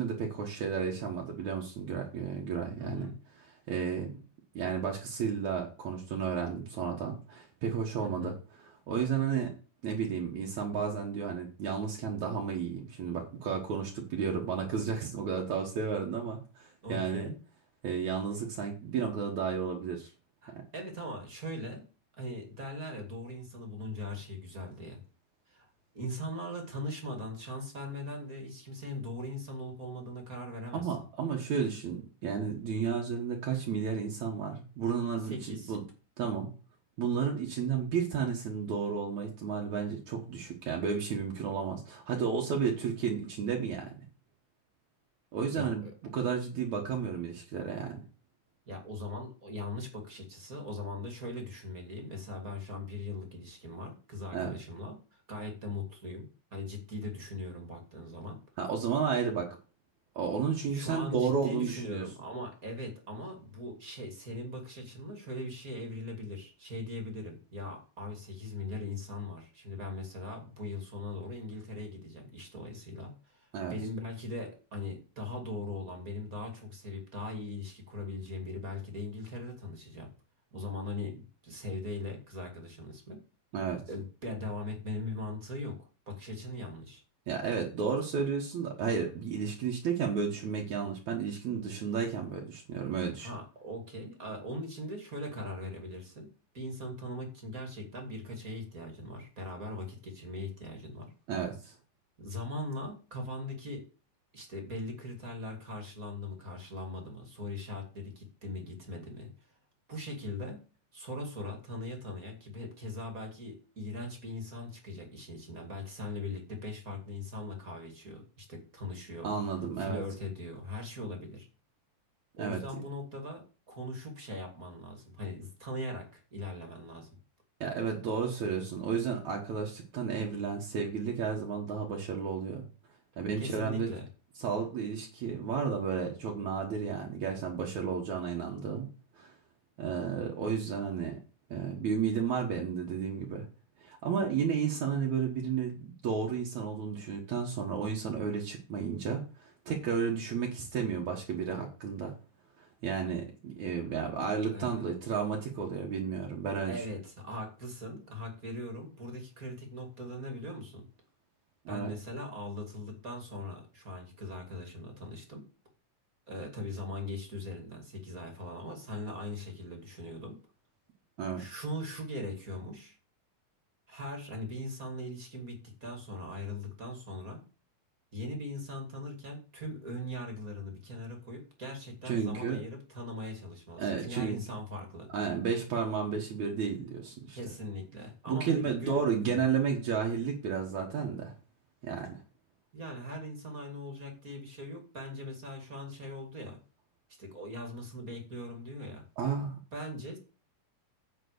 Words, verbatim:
de pek hoş şeyler yaşanmadı biliyor musun Güray, e, Güray Hı yani. hı. E, Yani başkasıyla konuştuğunu öğrendim sonradan. Pek hoş Hı hı. olmadı. O yüzden hani ne bileyim insan bazen diyor hani yalnızken daha mı iyiyim? Şimdi bak bu kadar konuştuk biliyorum bana kızacaksın o kadar tavsiye verdin ama yani Okey. e, yalnızlık sanki bir noktada daha iyi olabilir. Yani, Evet ama şöyle hani derler ya doğru insanı bulunca her şey güzel diye. İnsanlarla tanışmadan, şans vermeden de hiç kimsenin doğru insan olup olmadığına karar veremezsin. ama ama şöyle düşün yani dünya üzerinde kaç milyar insan var? Bunların için Sekiz. bu tamam. Bunların içinden bir tanesinin doğru olma ihtimali bence çok düşük. Yani böyle bir şey mümkün olamaz. Hadi olsa bile Türkiye'nin içinde mi yani? O yüzden Ya hani bu kadar ciddi bakamıyorum ilişkilere yani. Ya o zaman o yanlış bakış açısı. O zaman da şöyle düşünmeliyim. Mesela ben şu an bir yıllık ilişkim var kız Evet. arkadaşımla. Gayet de mutluyum. Hani ciddi de düşünüyorum baktığın zaman. Ha, o zaman ayrı bak. O- Onun çünkü Şu sen an doğru ciddi olduğunu düşünüyorum düşünüyorsun. ama evet ama bu şey senin bakış açınla şöyle bir şeye evrilebilir. Şey diyebilirim. Ya abi sekiz milyar insan var. Şimdi ben mesela bu yıl sonuna doğru İngiltere'ye gideceğim iş dolayısıyla. Evet. Benim belki de hani daha doğru olan, benim daha çok sevip daha iyi ilişki kurabileceğim biri belki de İngiltere'de tanışacağım. O zaman hani Sevde ile kız arkadaşımın ismi. Evet. E, devam etmenin bir mantığı yok. Bakış açın yanlış. Ya evet doğru söylüyorsun da hayır bir ilişkin içindeyken böyle düşünmek yanlış. Ben ilişkinin dışındayken böyle düşünüyorum. Öyle düşün. Ha, okey. Aa, Onun için de şöyle karar verebilirsin. Bir insanı tanımak için gerçekten birkaç aya ihtiyacın var. Beraber vakit geçirmeye ihtiyacın var. Evet. Zamanla kafandaki işte belli kriterler karşılandı mı, karşılanmadı mı, soru işaretleri gitti mi, gitmedi mi? Bu şekilde sora sora, tanıya tanıya ki be- keza belki iğrenç bir insan çıkacak işin içinden. Belki seninle birlikte beş farklı insanla kahve içiyor, işte tanışıyor, Anladım. flört Evet. ediyor. Her şey olabilir. O Evet. yüzden bu noktada konuşup şey yapman lazım. Hani tanıyarak ilerlemen lazım. Ya evet doğru söylüyorsun. O yüzden arkadaşlıktan evrilen sevgililik her zaman daha başarılı oluyor. Ya benim çevremde Kesinlikle. sağlıklı ilişki var da böyle çok nadir yani. Gerçekten başarılı olacağına inandığım. Ee, O yüzden hani e, bir ümidim var benim de dediğim gibi. Ama yine insan hani böyle birini doğru insan olduğunu düşündükten sonra o insan öyle çıkmayınca tekrar öyle düşünmek istemiyor başka biri hakkında. Yani, e, yani ayrılıktan dolayı Ee, travmatik oluyor bilmiyorum. Ben öyle düşünüyorum. evet, haklısın. Hak veriyorum. Buradaki kritik noktada ne biliyor musun? Ben Evet. mesela aldatıldıktan sonra şu anki kız arkadaşımla tanıştım. Ee, tabii zaman geçti üzerinden sekiz ay falan ama seninle aynı şekilde düşünüyordum. Evet. Şu şu gerekiyormuş. Her hani bir insanla ilişkin bittikten sonra ayrıldıktan sonra yeni bir insan tanırken tüm ön yargılarını bir kenara koyup gerçekten zaman Çünkü ayırıp tanımaya çalışmalısın. evet, Çünkü her çünkü insan farklı. aynen, beş parmağın beşi bir değil diyorsun işte. Kesinlikle. Bu Ama bu kelime gün doğru. Genellemek cahillik biraz zaten de. Yani. yani her insan aynı olacak diye bir şey yok. Bence mesela şu an şey oldu ya. İşte o yazmasını bekliyorum diyor ya. Aa, Bence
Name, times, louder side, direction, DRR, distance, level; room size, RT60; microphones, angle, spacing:
voice 1, 0.0-3.1 3.4-4.2 4.5-9.6 9.8-17.3 17.8-20.1 20.5-20.6 30.7-35.8 36.2-36.5 37.0-43.9 45.3-45.8 46.1-48.0 54.3-54.5 58.6-59.5 60.2-62.1 73.5-73.8 83.5-83.8 87.3-93.3 101.3-101.7 119.2-120.0 122.4-122.6 127.6-132.6 133.2-133.9 134.4-138.9 139.2-139.3 139.8-141.2 141.5-143.5 143.8-152.1 152.8-156.9 161.7-161.9 171.2-171.4 182.0-182.6 183.8-184.4 185.1-187.4 188.3-191.3 191.8-192.2 199.2-199.6, right 7 dB, 65° right, 0 dB, 2.7 m, -32 dB
voice 2, 2.8-3.1 8.0-8.3 16.8-17.4 20.4-21.8 22.2-25.0 25.5-25.7 25.9-31.0 35.2-35.8 45.5-45.9 48.7-58.4 60.7-80.1 80.5-83.2 83.9-87.0 93.2-96.3 96.5-101.1 102.2-103.8 104.3-109.3 109.9-110.6 110.9-119.3 119.8-121.5 122.4-127.1 133.4-134.1 154.5-154.9 156.7-160.8 161.7-165.4 166.3-170.4 171.4-173.0 173.9-177.4 178.1-185.1 187.3-189.4 192.7-196.6 197.2-199.0 199.7-200.2, left 1 dB, 30° right, 3 dB, 2.3 m, -40 dB
9.6 x 5.1 x 6.6 m, 0.35 s
omnidirectional pair, 3.8 m